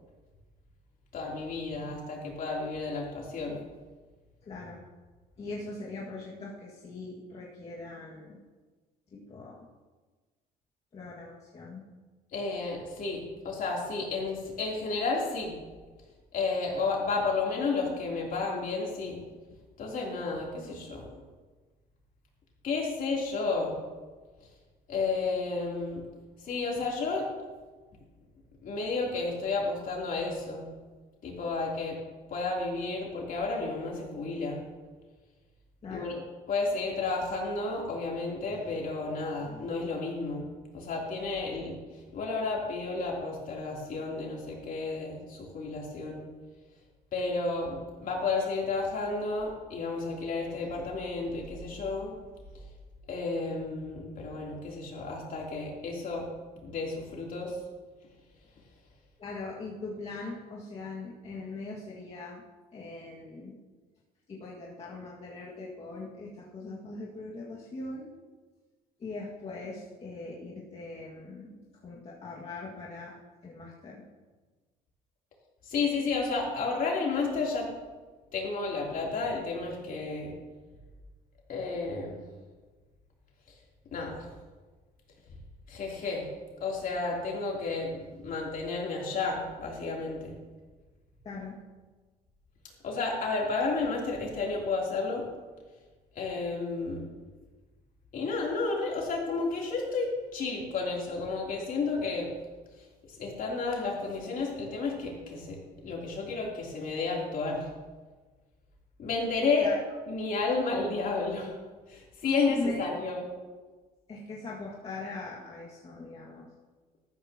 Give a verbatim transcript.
toda mi vida hasta que pueda vivir de la actuación. Claro. Y esos serían proyectos que sí requieran, tipo, programación. Eh, sí, o sea, sí, en, en general sí. Eh, o va, por lo menos los que me pagan bien, sí. Entonces, nada, qué sé yo. ¿Qué sé yo? Eh, sí, o sea, yo medio que estoy apostando a eso. Tipo, a que pueda vivir, porque ahora mi mamá se jubila. Claro. Y bueno, puede seguir trabajando, obviamente, pero nada, no es lo mismo. O sea, tiene el... Igual ahora pidió la postergación de no sé qué, de su jubilación. Pero va a poder seguir trabajando y vamos a alquilar este departamento y qué sé yo. Eh, pero bueno, qué sé yo, hasta que eso dé sus frutos. Claro, y tu plan, o sea, en, en el medio sería en, tipo intentar mantenerte con estas cosas más de programación y después eh, irte junto, ahorrar para el máster. Sí, sí, sí, o sea, ahorrar el máster ya tengo la plata, el tema es que... Eh, nada. Jeje, o sea, tengo que mantenerme allá, básicamente. Claro. O sea, a ver, pagarme el máster este año puedo hacerlo. Eh, y nada, no, o sea, como que yo estoy chill con eso, como que siento que están dadas las condiciones. El tema es que, que se, lo que yo quiero es que se me dé a actuar. Venderé mi alma al diablo, si es necesario. Es que es apostar a, a eso, digamos.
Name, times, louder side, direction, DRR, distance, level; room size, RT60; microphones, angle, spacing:
voice 1, 1.1-3.6 12.3-15.5 16.3-19.2 19.8-21.1 22.6-23.8 24.9-26.0 26.4-27.3 28.6-30.7 31.2-32.0 32.3-34.6 35.9-36.2 36.5-40.5 40.7-41.8 42.1-46.2 47.1-52.1 53.1-56.3 56.6-57.6 75.7-77.7 78.3-80.4 81.5-82.2 83.9-84.3 85.7-86.2 86.6-90.4 92.8-95.2 96.2-97.1 98.1-102.3 103.2-105.6 105.8-107.7 109.0-109.7 110.1-111.5 111.9-113.2, left 3 dB, 55° left, -2 dB, 3.5 m, -32 dB
voice 2, 4.4-4.8 5.4-8.4 9.1-9.7 10.9-11.8 35.8-36.1 59.2-62.4 62.7-63.6 64.3-68.1 69.0-73.2 73.4-74.0 91.2-91.6 109.6-109.8 112.5-113.2 114.1-116.5, left 3 dB, 35° left, -6 dB, 2.1 m, -41 dB
13.5 x 13.0 x 3.0 m, 1.3 s
cardioid pair, 110°, 17 cm